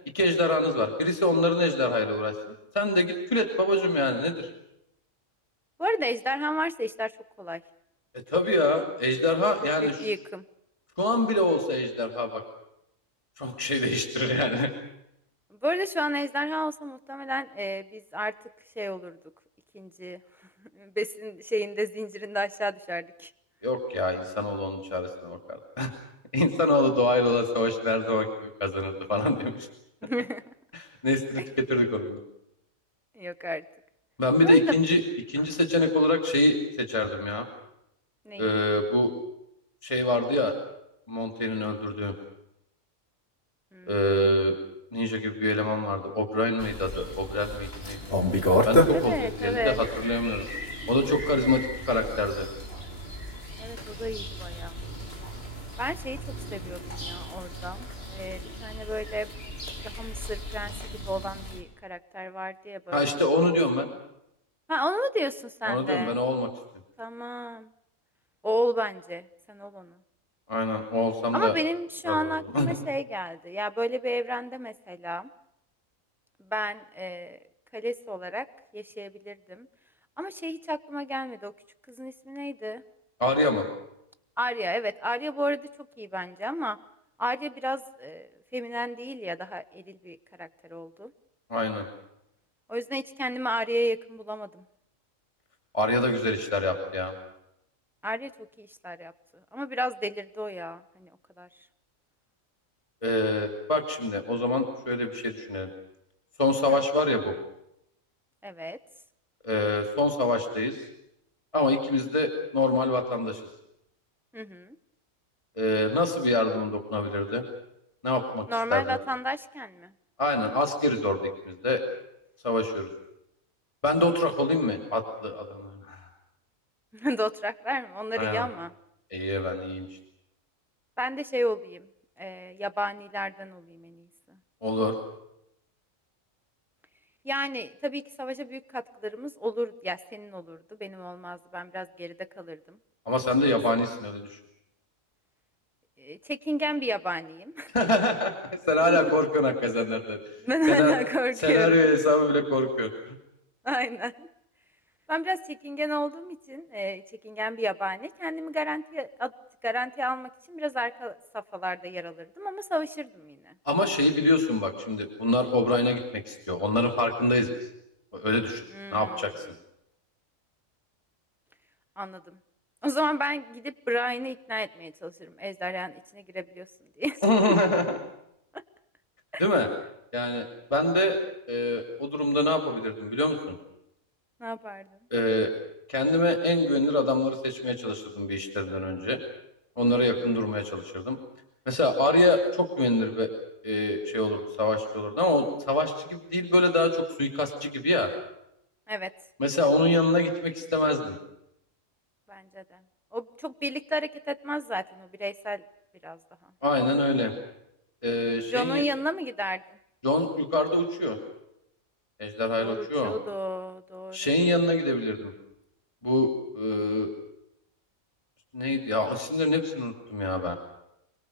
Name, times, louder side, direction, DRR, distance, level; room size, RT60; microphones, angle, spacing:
voice 1, 0.1-2.4 2.7-4.5 8.3-10.1 11.0-12.4 13.4-14.7 23.6-25.9 26.3-29.7 30.7-32.2 34.2-35.0 35.3-37.5 38.4-39.1 39.8-40.5 41.1-42.1 43.9-44.5 44.9-48.0 48.6-50.5 50.9-52.5 62.9-63.9 65.7-66.5 70.5-71.6 72.0-72.7 83.2-83.6 91.5-91.8 95.7-97.1 103.0-105.7 106.4-107.3 109.4-110.9 111.5-113.4 115.6-117.4 118.0-119.0 120.2-121.2 121.5-121.8 122.4-122.9 123.8-126.0 128.2-128.5 129.1-129.9 134.6-135.0 143.1-144.4 147.7-148.3 148.7-150.2 150.7-151.0 151.4-153.1 163.7-167.5 168.1-168.6 168.9-169.4 177.2-178.0 179.4-179.7 180.1-180.4 180.7-181.2 181.5-183.5 185.1-185.5 185.9-189.2 189.8-191.2 191.7-193.3 193.6-198.1 199.4-201.1 206.6-207.3 208.0-208.8 210.0-211.2 212.2-213.1 214.1-215.3 216.0-217.1 218.5-220.6, left 1 dB, 25° left, 3 dB, 2.8 m, -25 dB
voice 2, 5.8-7.1 7.4-7.6 9.8-10.4 15.6-18.3 18.8-19.2 19.7-20.2 20.7-23.3 30.0-30.5 31.4-31.5 33.2-33.6 34.4-34.8 38.2-38.5 43.7-44.0 48.9-49.8 53.6-54.7 55.8-56.2 56.5-59.3 59.8-60.7 61.1-63.0 64.7-66.1 67.0-67.7 68.4-69.9 71.3-75.3 76.5-77.4 77.7-78.5 78.7-79.7 80.2-81.5 82.0-82.8 84.4-85.7 86.0-86.8 87.2-91.1 92.7-94.6 98.0-98.3 98.6-99.1 99.5-101.1 101.4-101.5 106.7-106.8 108.4-108.8 114.3-114.8 118.5-119.9 126.9-128.7 131.0-131.9 132.2-134.0 137.2-142.8 146.0-147.7 148.9-149.1 150.4-151.8 153.6-154.3 155.1-159.3 159.6-163.5 168.7-169.2 172.0-172.2 172.8-176.7 177.0-177.2 179.3-179.4 184.4-184.9 190.0-190.1 198.9-199.1 202.3-202.6 203.1-205.6 206.0-206.2 208.5-209.6 212.6-214.3, equal, ahead, 12 dB, 0.8 m, -32 dB
sound 1, 46.6-61.6, left 1 dB, 45° left, 4.3 m, -31 dB
26.5 x 24.0 x 6.7 m, 0.78 s
omnidirectional pair, 1.4 m